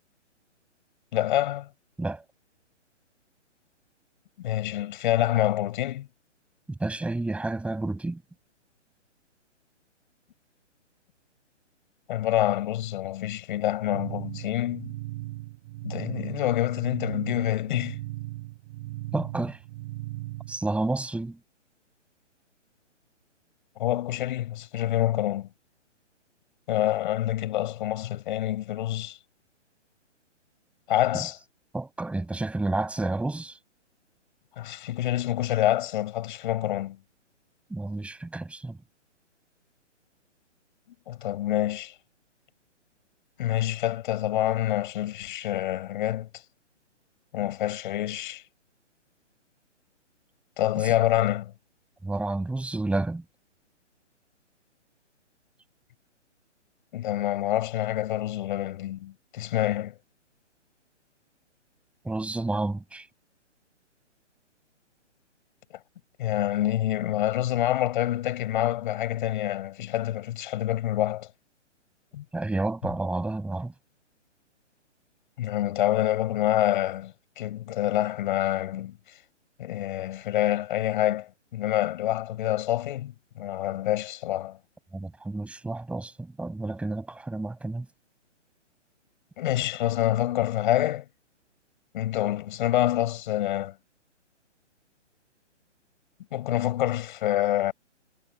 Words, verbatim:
لا. لا. ماشي، فيها لحمة أو بروتين؟ مفيهاش أي حاجة فيها بروتين. عبارة عن رز ومفيش فيه لحمة أو بروتين. ده إيه إيه الوجبات اللي أنت بتجيبها دي؟ فكر، أصلها مصري. هو الكشري، بس الكشري فيه مكرونة. آه، عندك اللي أصله مصر تاني في رز. عدس. فكر، أنت شايف إن العدس رز؟ في كشري اسمه كشري عدس ما بتحطش فيه مكرونة. ما مش فكرة بصراحة. طب ماشي. ماشي فتة طبعا عشان مفيش آه، حاجات، ومفيهاش عيش. طب هي بس عبارة عن إيه؟ عبارة عن رز ولبن. ده ما معرفش إن حاجة فيها رز ولبن دي. دي اسمها إيه؟ رز معمر. يعني مع الرز المعمر طيب بيتاكل معاه بحاجة تانية، يعني مفيش حد، ما شفتش حد بياكله لوحده. لا، هي وجبة على بعضها معروف. أنا متعود إن أنا باكل معاها كبدة، لحمة، آه، فراخ، أي حاجة، إنما لوحده كده صافي ما بحبهاش الصراحة. ما بتحملوش لوحده أصلا، ولكن أنا باكل حاجة معاه كمان. ماشي خلاص، أنا هفكر في حاجة وأنت قول، بس أنا بقى خلاص أنا ممكن أفكر في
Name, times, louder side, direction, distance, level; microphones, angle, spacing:
voice 1, 1.1-1.7 4.4-6.1 12.1-14.9 15.8-18.0 23.8-25.5 26.7-29.2 30.9-31.4 34.6-37.0 41.1-41.9 43.4-46.3 47.3-48.4 50.6-51.5 56.9-59.9 66.2-71.3 72.1-72.2 75.4-79.0 79.6-84.6 89.4-91.1 91.9-93.8 96.3-97.7, left 13 dB, 40° left, 6.4 m, -27 dB
voice 2, 6.8-8.2 19.1-19.6 20.5-21.4 31.7-33.6 37.7-38.8 50.8-50.9 52.0-53.2 62.0-63.1 72.3-73.7 84.9-87.9, right 2 dB, 5° right, 7.0 m, -30 dB
sound 1, 13.9-20.6, right 19 dB, 35° right, 5.2 m, -38 dB
hypercardioid pair, 140°, 37 cm